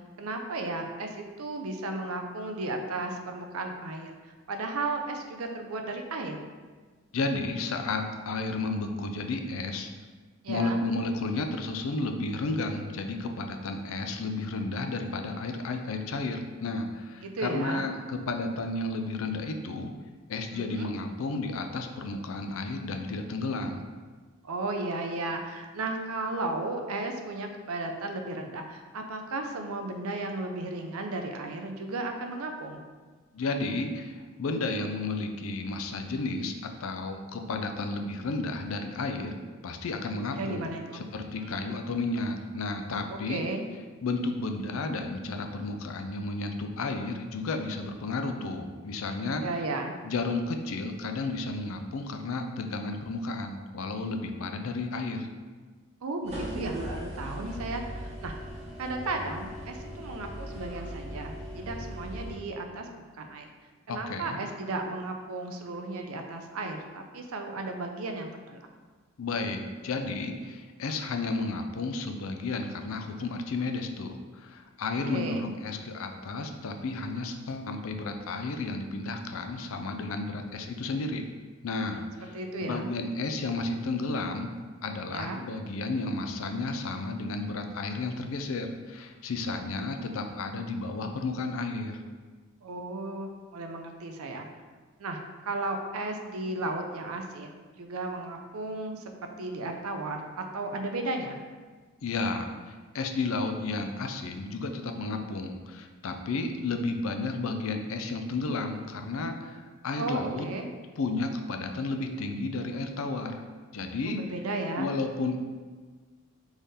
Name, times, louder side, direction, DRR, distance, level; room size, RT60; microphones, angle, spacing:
voice 1, 0.2-6.4 10.4-10.8 17.2-17.9 20.5-20.9 24.4-32.8 40.3-41.0 41.4-41.7 43.1-43.7 49.4-49.9 56.0-58.3 58.8-63.5 63.9-68.6 75.1-75.5 81.9-82.1 82.3-82.9 85.1-85.4 92.6-94.5 95.0-95.2 95.5-101.4 110.0-110.7 114.0-114.9, right 2 dB, 85° right, 4 dB, 0.5 m, -34 dB
voice 2, 7.1-9.9 10.5-19.9 20.3-23.8 33.3-34.1 34.4-39.4 39.6-40.7 40.9-43.4 44.0-49.4 50.0-55.3 63.9-64.4 69.2-81.3 81.6-82.3 82.6-84.5 84.8-92.0 102.0-110.5 111.0-113.4 113.7-114.2 114.8-115.4, left 3 dB, 70° left, 5 dB, 0.4 m, -32 dB
sound 1, 56.2-62.3, right 1 dB, 30° right, 1.0 m, -38 dB
3.6 x 3.5 x 4.1 m, 1.4 s
head